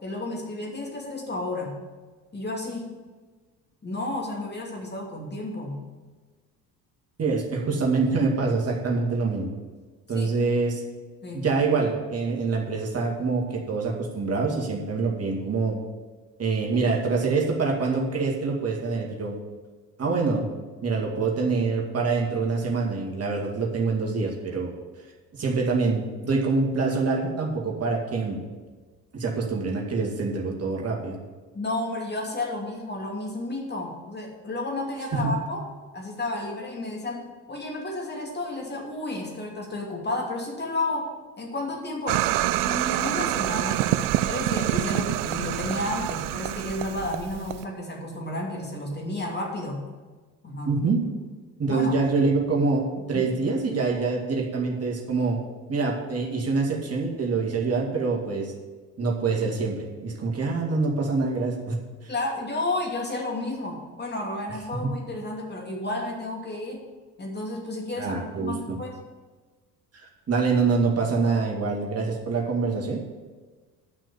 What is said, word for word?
que luego me escribían, tienes que hacer esto ahora. Y yo así, no, o sea, me hubieras avisado con tiempo. Sí, es que justamente me pasa exactamente lo mismo. Sí, Entonces, sí, ya igual, en, en la empresa están como que todos acostumbrados y siempre me lo piden como, eh, mira, toca hacer esto, ¿para cuándo crees que lo puedes tener? Y yo, ah, bueno, mira, lo puedo tener para dentro de una semana y la verdad lo tengo en dos días, pero siempre también doy como un plazo largo tampoco para que se acostumbren a que les entrego todo rápido. no, hombre, yo hacía lo mismo, lo mismito. O sea, luego no tenía trabajo, así estaba libre y me decían, oye, ¿me puedes hacer esto? Y le decía, uy, es que ahorita estoy ocupada, pero sí te lo hago. ¿En cuánto tiempo? En una semana, tres días, decía lo que, lo que tenía antes. Pero es que es verdad, a mí no me gusta que se acostumbraran que se los tenía rápido. Ajá. Ujú. Entonces ya yo le Bueno, digo como tres días y ya, ya directamente es como, mira, eh, hice una excepción y te lo hice ayudar, pero pues no puede ser siempre. Y es como que, ah, no, no pasa nada, gracias. claro, yo, yo hacía lo mismo. Bueno, Rubén, ha estado muy interesante, pero igual me tengo que ir. Entonces, pues si quieres, Ah, hablamos más después. justo. Dale, no, no, no pasa nada, igual, gracias por la conversación.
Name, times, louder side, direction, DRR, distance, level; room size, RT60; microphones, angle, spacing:
voice 1, 0.0-1.8 2.3-2.9 3.8-5.8 10.1-10.3 11.2-11.4 31.5-35.6 35.9-41.1 41.4-42.3 42.6-49.8 50.4-50.7 51.7-52.0 53.1-53.4 62.1-66.8 67.2-69.0, left 2 dB, 20° left, 0 dB, 2.5 m, -32 dB
voice 2, 7.2-9.5 10.1-10.8 11.3-15.8 16.4-19.3 20.0-20.5 20.8-24.7 25.3-28.4 29.1-31.2 35.1-35.4 50.7-51.1 51.6-55.4 55.7-58.5 59.0-61.8 62.0-62.1 64.8-64.9 68.0-68.8 69.9-73.0, right 4 dB, 30° right, -1 dB, 2.3 m, -25 dB
sound 1, 42.1-47.6, right 15 dB, 45° right, 0.4 m, -26 dB
10.0 x 6.0 x 7.0 m, 1.4 s
figure-of-eight pair, 55°, 48 cm